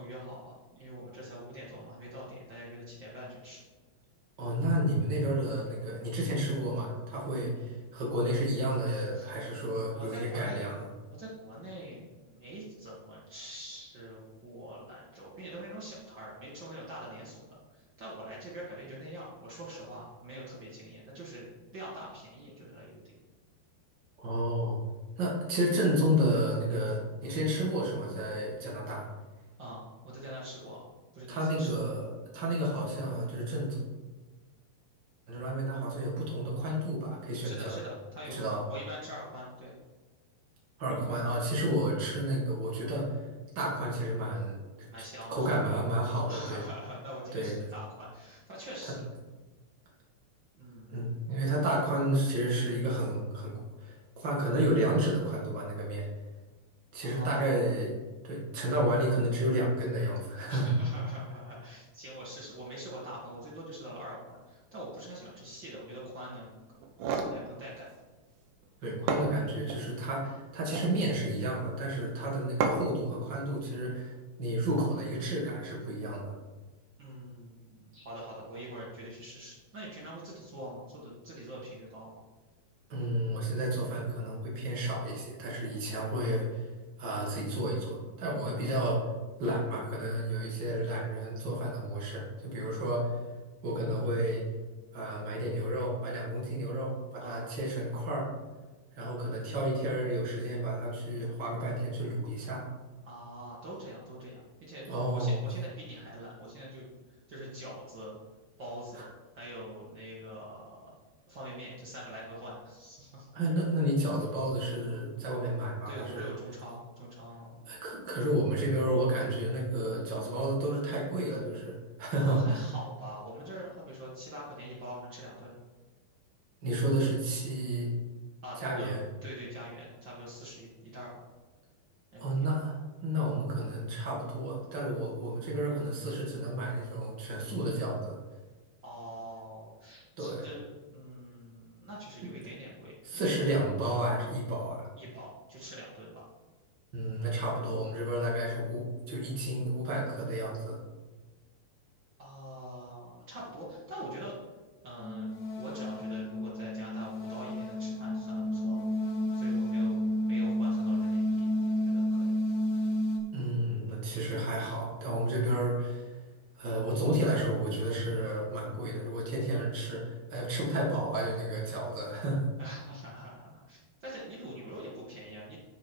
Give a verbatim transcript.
约好了，因为我们这才五点钟嘛，还没到点，大家约的七点半去吃。哦，那你们那边儿的那个，你之前吃过吗？它会和国内是一样的，还是说我在有一些国内，改良？我在国内没怎么吃过兰州，并且都是那种小摊儿，没吃过那种大的连锁的。但我来这边儿感觉就那样，我说实话没有特别惊艳，它就是量大便宜，就是它的优点。哦，那其实正宗的那个，你之前吃过是吗？在加拿大，啊、我在加拿大吃过，不是第一它那次吃。个它那个好像就是正宗的拉面，它好像有不同的宽度吧，可以选是的，是择。的，它有不同，我不知道一般吃二宽，对。二宽啊，其实我吃那个，我觉得大宽其实蛮蛮香的口是吧？感蛮蛮好的，对那我今天吃的对，大宽，它确实，它嗯，嗯，因为它大宽其实是一个很很宽，可能有两指的宽度吧，那个面其实大概哦，对盛到碗里可能只有两根的样子。行，我试试。我没试过大宽，我最多就试到了二宽，但我不是很喜欢吃细的，我觉得宽的更吃起来更带感。对，宽的感觉就是它，它其实面是一样的，但是它的那个厚度和宽度，其实你入口的一个质感是不一样的。嗯，好的好的，我一会儿绝对去试试。那你平常会自己做吗？做的自己做的频率高吗？嗯，我现在做饭可能会偏少一些，但是以前会啊、自己做一做。但我比较懒嘛，可能有一些懒人做饭的模式，就比如说我可能会啊、买点牛肉，买两公斤牛肉，把它啊，切成块儿，然后可能挑一天儿有时间把它去花个半天去卤一下。啊，都这样，都这样，并且我现我现哦，在比你还懒，我现在就就是饺子、包子，还有那个方便面，这三个来回换。哎，那那你饺子包子是在外面买吗？对，我这有还是？中超，中超可可是我们这边儿我感觉那个饺子包子都是太贵了，就是。啊还好吧，我们这儿好比说七八块钱一包，能吃两顿。你说的是七啊，呃，家园？对对，家园差不多四十一一袋儿吧，人民哦，币。那那我们可能差不多，但是我我们这边儿可能四十只能买那种全素的饺子。哦，是对，呃，嗯，那确实有一点点贵，因为四十两包啊，还是一包啊？一包就吃两顿吧。嗯，那差不多，我们这边儿大概是五，就一斤五百克的样子。啊，差不多。但我觉得，嗯、我只要觉得如果在加拿大五刀以内能吃饭就算很不错了，所以如果没有没有换算到人民币，我觉得可以。嗯，那其实还好，但我们这边儿，呃，我总体来说我觉得是蛮贵的，如果天天吃，哎呀，吃不太饱吧，就那个饺子。但是你卤牛肉也不便宜啊，你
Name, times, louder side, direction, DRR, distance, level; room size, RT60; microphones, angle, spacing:
voice 1, 0.0-3.6 9.1-9.3 9.9-10.7 11.1-23.0 29.6-30.8 31.1-31.7 37.4-39.7 44.9-45.5 46.3-49.0 50.6-51.4 57.0-57.6 60.5-66.5 67.1-67.9 77.0-82.2 88.5-88.6 97.2-97.5 103.0-108.1 108.6-109.1 109.3-110.9 111.3-113.3 115.8-117.6 122.2-125.5 128.4-128.9 129.2-131.2 132.1-132.3 132.6-132.7 138.8-140.6 140.9-143.3 144.9-146.3 152.2-154.4 154.8-155.3 155.6-158.8 159.3-160.0 160.2-162.3 172.6-175.6, right 1 dB, 55° right, -6 dB, 1.2 m, -44 dB
voice 2, 4.4-10.8 24.2-24.8 25.2-29.1 31.3-33.8 35.3-37.8 38.3-38.6 40.8-43.2 43.6-44.6 45.3-46.6 47.3-47.5 48.8-48.9 50.9-56.1 56.9-57.9 58.2-60.8 68.8-74.1 74.4-76.3 82.9-86.6 87.0-89.1 89.4-93.2 93.6-94.4 94.9-98.3 99.0-102.7 104.9-105.4 109.0-109.1 113.3-116.3 117.7-122.6 126.6-127.9 128.6-129.0 132.2-132.7 133.0-138.1 140.2-140.4 143.0-144.9 146.9-150.8 163.3-166.2 166.5-172.4, right 1 dB, 35° right, -4 dB, 2.2 m, -31 dB
sound 1, 66.8-67.4 68.6-68.7 69.1-69.9 70.5-71.0 72.6-73.0, right 4 dB, 75° right, 1.9 m, -31 dB
sound 2, 155.0-163.2, left 1 dB, 60° left, 2.2 m, -31 dB
12.5 x 4.8 x 4.6 m, 1.2 s
omnidirectional pair, 4.9 m